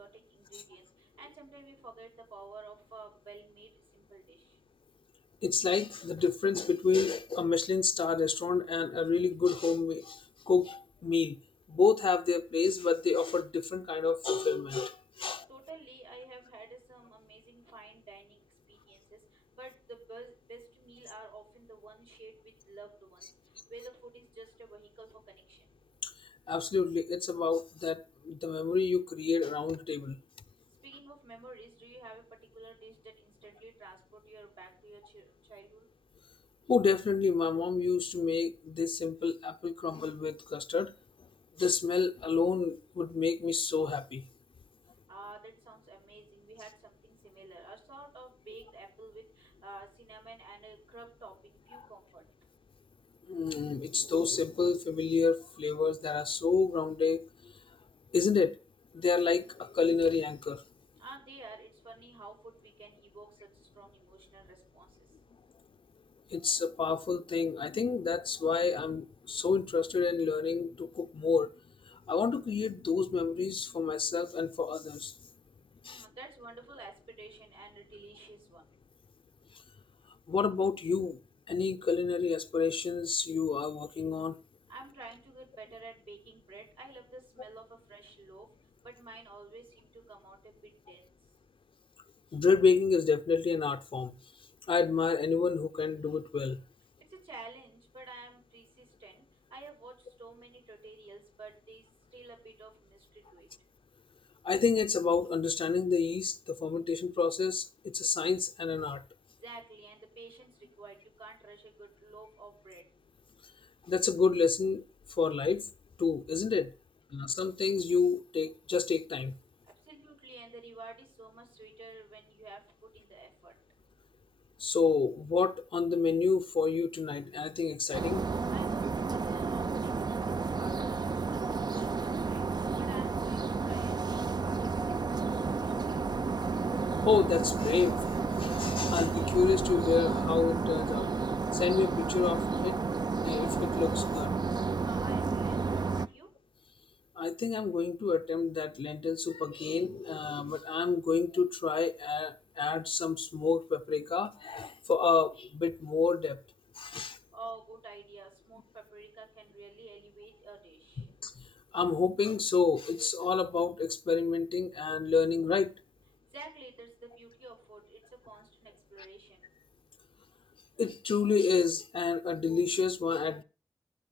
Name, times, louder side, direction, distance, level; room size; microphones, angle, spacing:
voice 1, 0.0-3.7 3.9-4.5 15.5-18.4 18.7-19.2 19.6-22.3 22.7-23.3 23.7-25.6 30.8-32.2 32.5-35.9 45.1-52.2 61.0-63.3 63.7-64.9 75.8-76.9 77.2-78.6 84.7-87.6 87.9-88.5 88.8-90.4 90.9-91.1 97.2-99.2 99.5-101.8 102.1-103.5 109.4-110.5 110.8-112.8 119.9-122.6 122.9-123.5 128.5-132.4 132.7-136.0 144.8-146.3 157.3-161.1 166.3-168.0 168.3-169.4, right 3 dB, 85° right, 7.2 m, -50 dB
voice 2, 5.4-11.4 11.7-15.5 26.0-26.1 26.5-30.2 36.7-40.9 41.6-44.2 53.3-57.5 58.1-58.5 58.9-60.6 66.3-71.5 71.9-75.1 75.8-76.0 80.3-81.2 81.5-84.4 92.3-94.1 94.7-96.6 104.4-109.0 113.9-114.8 115.2-115.7 116.0-116.7 117.1-119.3 124.6-128.3 137.0-141.1 141.5-142.8 143.2-144.3 147.2-156.4 156.8-157.2 161.0-161.5 161.7-165.7 170.8-173.4, left 5 dB, 85° left, 0.8 m, -29 dB
sound 1, 127.9-146.1, right 4 dB, 55° right, 0.5 m, -31 dB
15.5 x 5.7 x 7.7 m
wide cardioid pair, 80°, 9 cm